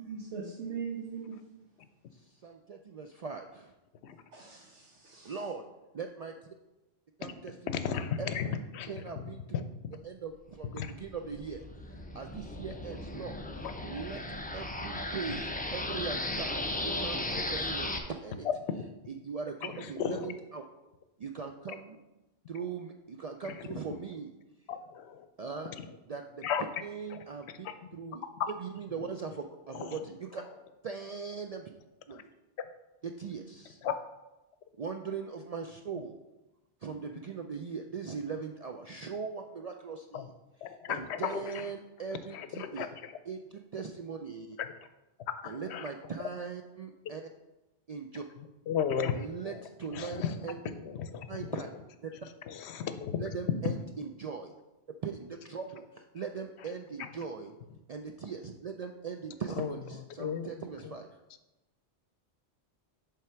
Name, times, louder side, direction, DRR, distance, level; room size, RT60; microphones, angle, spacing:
voice 1, 0.0-1.4 4.3-5.3, right 6 dB, 85° right, -2 dB, 1.3 m, -40 dB
voice 2, 2.1-3.7 5.3-5.6 5.9-6.3 7.2-7.8 8.2-8.6 8.9-9.6 10.0-11.6 11.9-13.4 13.8-14.2 14.5-18.5 19.1-20.6 21.2-22.0 22.5-24.3 25.4-25.7 26.1-26.4 26.8-28.2 28.6-30.4 30.8-31.7 32.1-32.3 33.2-33.8 34.8-36.2 36.8-40.3 40.7-42.9 43.3-44.6 45.4-47.2 47.9-48.2 49.1-50.6 51.3-51.7 52.0-52.1 53.2-54.5 55.0-57.6 57.9-61.1, right 5 dB, 70° right, 4 dB, 0.3 m, -40 dB
voice 3, 7.7-9.0 9.5-9.7 10.7-10.9 13.6-13.7 18.4-18.7 19.7-20.3 23.4-23.6 24.7-25.3 25.6-25.8 26.4-26.6 27.1-27.2 27.6-27.7 28.4-28.5 29.7-30.0 32.1-32.2 32.6-32.7 33.8-33.9 40.1-40.3 40.6-41.7 42.3-43.1 44.6-44.7 45.3-45.9 48.7-49.6 49.9-51.6 52.5-53.2 57.0-57.1 59.6-59.7 60.2-60.5, left 8 dB, 70° left, 10 dB, 0.8 m, -35 dB
sound 1, 10.7-18.0, left 1 dB, 15° left, 0.3 m, -36 dB
7.5 x 3.4 x 5.7 m, 1.0 s
omnidirectional pair, 1.2 m